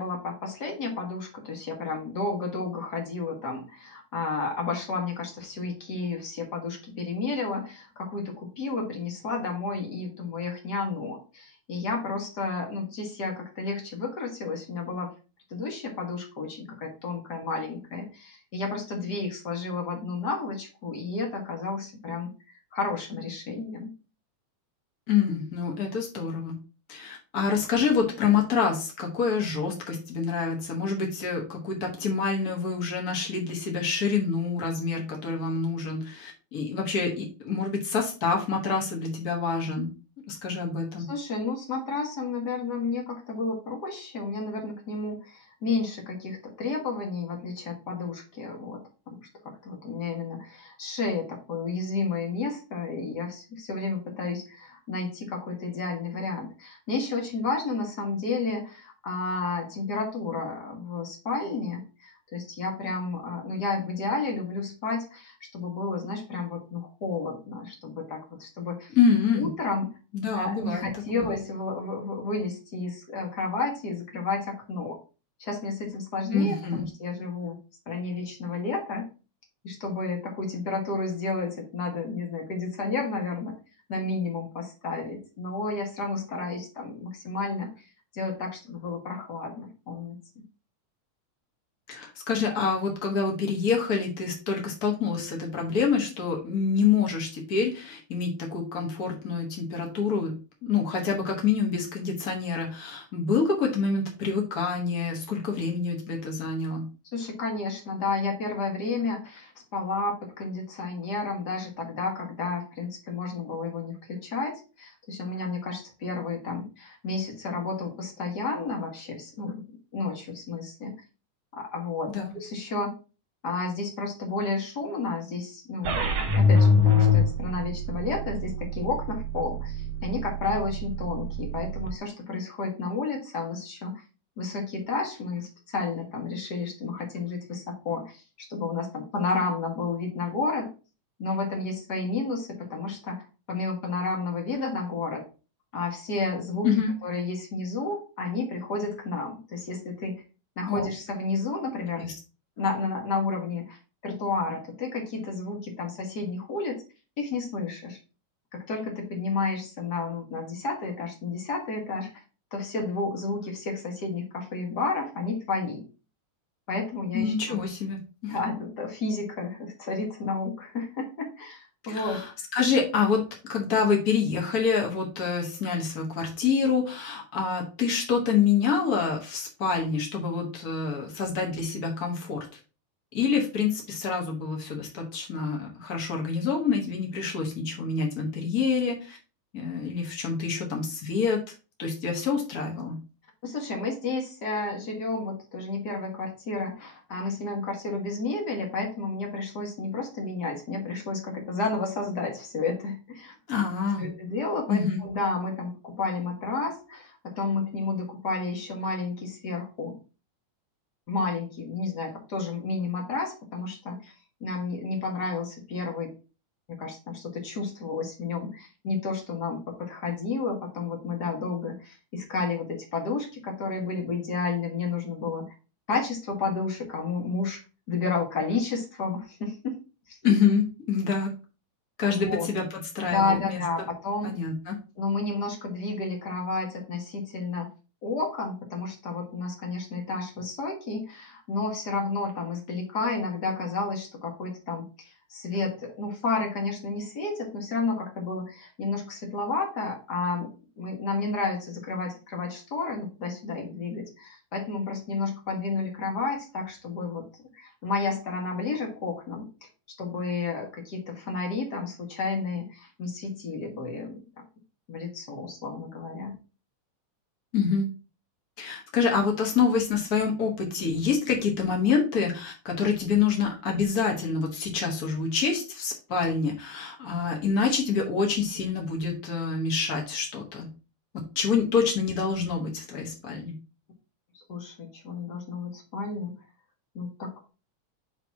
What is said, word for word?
Была по последняя подушка, то есть я прям долго-долго ходила там, а, обошла, мне кажется, всю "Икею", все подушки перемерила, какую-то купила, принесла домой и думаю: "Эх, не оно". И я просто, ну, здесь я как-то легче выкрутилась. У меня была предыдущая подушка очень какая-то тонкая, маленькая, и я просто две их сложила в одну наволочку, и это оказалось прям хорошим решением. М, ну, это здорово. А расскажи вот про матрас. Какая жесткость тебе нравится? Может быть, э, какую-то оптимальную вы уже нашли для себя ширину, размер, который вам нужен? И вообще, и, может быть, состав матраса для тебя важен? Расскажи об этом. Слушай, ну, с матрасом, наверно, мне как-то было проще. У меня, наверно, к нему меньше каких-то требований, в отличие от подушки. Вот. Потому что как-то вот у меня именно шея- такое уязвимое место, и я всё всё время пытаюсь найти какой-то идеальный вариант. Мне еще очень важно, на самом деле, а, температура в спальне. То есть я прям, а, ну, я в идеале люблю спать, чтобы было, знаешь, прям вот, ну, холодно, чтобы так вот, чтобы М. утром, Да, а, не бывает такое. хотелось вы вы вы вылезти из, э, кровати и закрывать окно. Щас мне с этим сложнее, потому Мгм. что я живу в стране вечного лета, и чтобы такую температуру сделать, это надо, не знаю, кондиционер, наверно, на минимум поставить. Но я всё равно стараюсь там максимально делать так, чтобы было прохладно в комнате. Скажи, а вот когда вы переехали, ты с только столкнулась с этой проблемой, что не можешь теперь иметь такую комфортную температуру, ну, хотя бы как минимум без кондиционера. Был какой-то момент привыкания? Сколько времени у тебя это заняло? Слушай, конечно, да, я первое время спала под кондиционером, даже тогда, когда, в принципе, можно было его не включать. То есть он у меня, мне кажется, первые там месяцы работал постоянно вообще, вс ну, ночью, в смысле. А, вот. Да. Плюс еще, а, здесь просто более шумно. Здесь, ну, опять же, потому что это страна вечного лета, здесь такие окна в пол, и они, как правило, очень тонкие. Поэтому всё, что происходит на улице, а у нас еще высокий этаж, мы специально там решили, что мы хотим жить высоко, чтобы у нас там панорамно был вид на город. Но в этом есть свои минусы, потому что помимо панорамного вида на город, а, все звуки, Мгм. которые есть внизу, они приходят к нам. То есть если ты О, находишься внизу, например, интерес на на на уровне тротуара, то ты какие-то звуки там соседних улиц, их не слышишь. Как только ты поднимаешься на, ну, на десятый этаж, на десятый этаж, то все дво звуки всех соседних кафе и баров- они твои. Поэтому я еще Ничего себе. да, это физика, царица наук. Вот. Скажи, а вот когда вы переехали, вот, э, сняли свою квартиру, а, ты что-то меняла в спальне, чтобы вот, э, создать для себя комфорт? Или, в принципе, сразу было всё достаточно хорошо организовано, и тебе не пришлось ничего менять в интерьере, э, или в чём-то еще, там, свет? То есть тебя всё устраивало? Ну, слушай, мы здесь, э, живем, вот это уже не первая квартира, а, мы снимаем квартиру без мебели, поэтому мне пришлось не просто менять, мне пришлось, как это, заново создать всё это всё А, это дело. мгм. Поэтому, да, мы там покупали матрас, потом мы к нему докупали еще маленький сверху маленький, не знаю, как тоже мини-матрас, потому что нам не не понравился первый. Мне кажется, там что-то чувствовалось в нем не то, что нам по подходило. Потом вот мы, да, долго искали вот эти подушки, которые были бы идеальны. Мне нужно было качество подушек, а му муж добирал количество. Мгм. Да, каждый под Вот. себя подстраивал Да-да-да. место. Потом, Понятно. ну, мы немножко двигали кровать относительно окон, потому что вот у нас, конечно, этаж высокий, но всё равно там издалека иногда казалось, что какой-то там свет ну, фары, конечно, не светят, но всё равно как-то было немножко светловато, а мы нам не нравится закрывать-открывать шторы, ну, туда-сюда их двигать. Поэтому мы просто немножко подвинули кровать так, чтобы вот моя сторона ближе к окнам, чтобы какие-то фонари там случайные не светили бы там в лицо, условно говоря. Мгм. Скажи, а вот основываясь на своем опыте, есть какие-то моменты, которые тебе нужно обязательно вот сейчас уже учесть в спальне, а, иначе тебе очень сильно будет, э, мешать что-то? Вот чего н точно не должно быть в твоей спальне? Слушай, чего не должно быть в спальне? Ну так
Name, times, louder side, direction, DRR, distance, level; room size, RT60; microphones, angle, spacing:
voice 1, 0.0-15.1 15.5-22.3 22.7-23.9 41.1-68.9 69.3-70.0 70.3-75.0 75.4-77.6 77.9-79.1 79.6-83.6 83.9-87.9 88.1-90.2 107.1-121.0 121.5-122.9 123.4-134.0 134.4-140.7 141.2-145.2 145.7-146.7 147.0-150.2 150.6-152.0 152.6-156.8 157.2-158.0 158.5-162.2 162.5-165.8 166.7-167.6 168.3-172.2 193.4-203.3 204.0-210.0 211.1-214.1 214.4-216.1 216.8-225.5 225.9-227.6 227.9-229.8 230.1-230.2 232.1-232.5 233.1-234.3 235.0-237.7 238.0-257.2 257.5-259.5 260.0-264.2 264.9-266.3 284.3-286.4 286.9-287.5, left 4 dB, 45° left, 1 dB, 1.5 m, -31 dB
voice 2, 25.1-26.5 26.9-39.9 40.3-41.1 69.0-69.5 70.1-70.8 71.1-71.3 76.3-76.8 91.9-100.3 100.6-106.9 122.1-122.3 146.6-146.9 150.7-150.9 152.0-152.1 167.1-168.3 171.9-173.2 173.5-182.4 183.1-189.2 189.5-191.4 191.8-193.0 203.5-204.1 204.7-205.0 230.2-231.3 232.0-233.6 234.2-234.7 267.5-267.9 268.6-280.7 281.1-283.6, left 5 dB, 65° left, 0 dB, 0.9 m, -27 dB
sound 1, 125.8-131.9, left 3 dB, 60° right, 1.8 m, -25 dB
7.0 x 2.9 x 5.7 m, 0.33 s
omnidirectional pair, 3.7 m